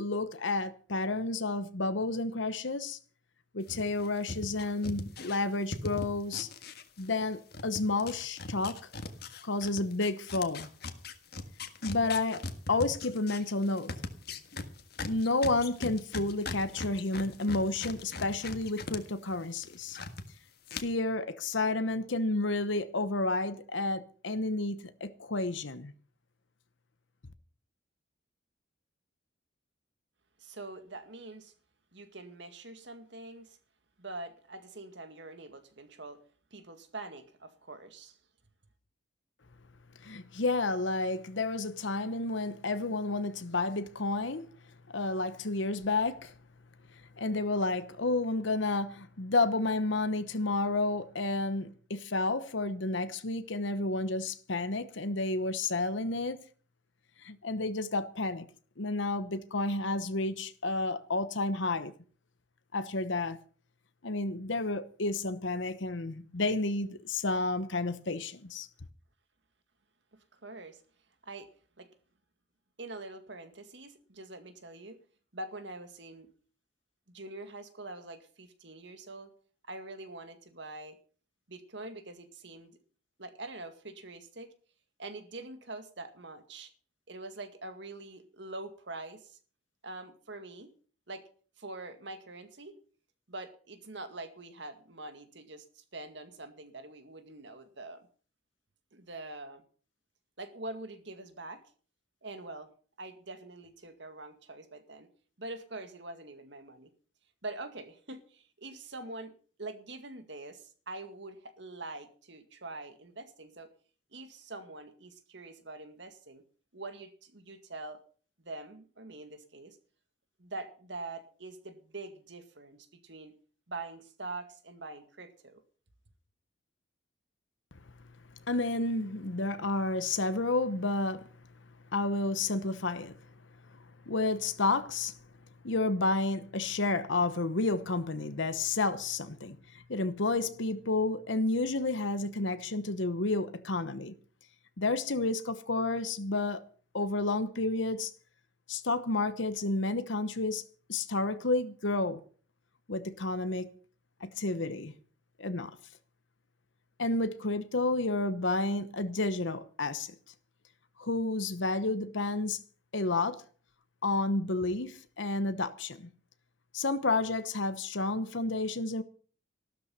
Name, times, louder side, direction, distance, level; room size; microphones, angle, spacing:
voice 1, 0.0-3.0 3.5-6.5 7.0-8.8 9.4-10.7 11.8-12.4 12.7-13.9 15.0-20.0 20.8-25.9 40.0-44.5 44.9-46.3 47.2-56.4 57.2-58.5 58.8-61.9 62.7-63.4 64.0-68.7 128.5-131.3 131.9-133.2 134.1-135.1 135.6-144.1 144.8-146.6 146.9-148.1 148.7-152.2 152.9-153.7 154.2-154.9 155.4-155.7 157.0-160.1 161.0-162.6 162.9-163.4 164.0-166.1 166.7-169.0, left 2 dB, 70° left, 1.0 m, -31 dB
sound 1, 3.7-7.2 7.5-19.0 19.3-20.2 20.7-20.8, left 3 dB, 50° left, 1.6 m, -40 dB
voice 2, 30.4-31.5 31.9-33.6 34.0-36.2 36.5-38.2 70.1-70.8 71.2-71.5 71.8-71.9 72.8-75.0 75.3-76.3 77.1-79.3 79.6-81.0 81.5-82.8 83.2-84.5 85.0-86.7 87.1-89.4 89.8-90.7 91.1-91.3 91.6-92.8 93.3-98.1 98.9-99.6 100.4-101.6 102.2-102.7 103.0-105.1 105.4-106.9 107.4-113.7 114.1-116.4 116.7-118.0 118.4-119.8 120.4-123.4 123.7-125.6, right 2 dB, 60° right, 2.1 m, -44 dB
14.0 x 12.5 x 5.7 m
head